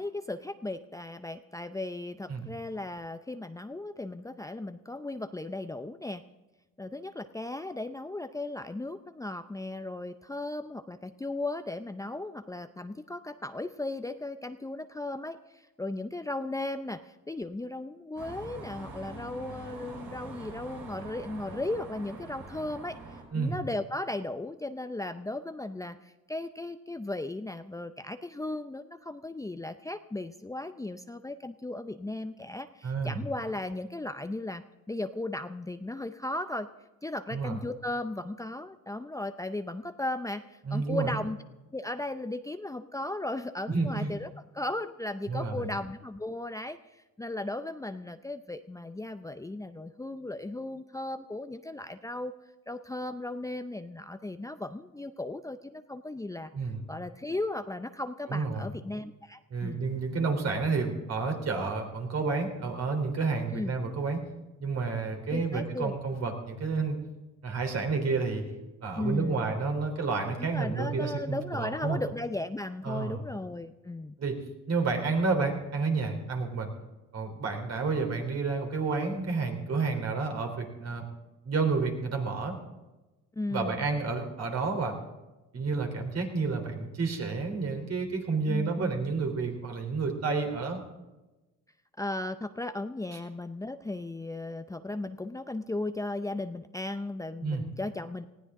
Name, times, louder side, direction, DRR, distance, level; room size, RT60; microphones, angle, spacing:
voice 1, 0.0-6.2 6.8-36.7 37.0-41.4 41.7-44.3 44.5-52.3 52.7-59.9 63.5-63.7 65.3-65.9 68.9-69.4 70.4-74.2 83.4-83.8 88.5-89.2 92.0-98.3, left 2 dB, 10° left, 8 dB, 0.6 m, -36 dB
sound 1, 18.2-23.2, right 3 dB, 85° right, 4.6 m, -44 dB
voice 2, 32.8-33.2 37.3-37.6 40.7-41.2 43.7-44.1 45.3-45.7 56.5-56.8 58.3-58.7 59.5-64.2 64.6-67.0 67.4-68.5 68.8-72.0 72.8-73.2 74.2-74.4 74.7-76.7 77.1-81.0 81.5-82.6 83.5-84.9 85.5-90.8 93.1-93.2 97.4-97.6, right 4 dB, 55° right, 3 dB, 3.6 m, -30 dB
19.5 x 15.5 x 3.7 m, 1.1 s
cardioid pair, 90°, 30 cm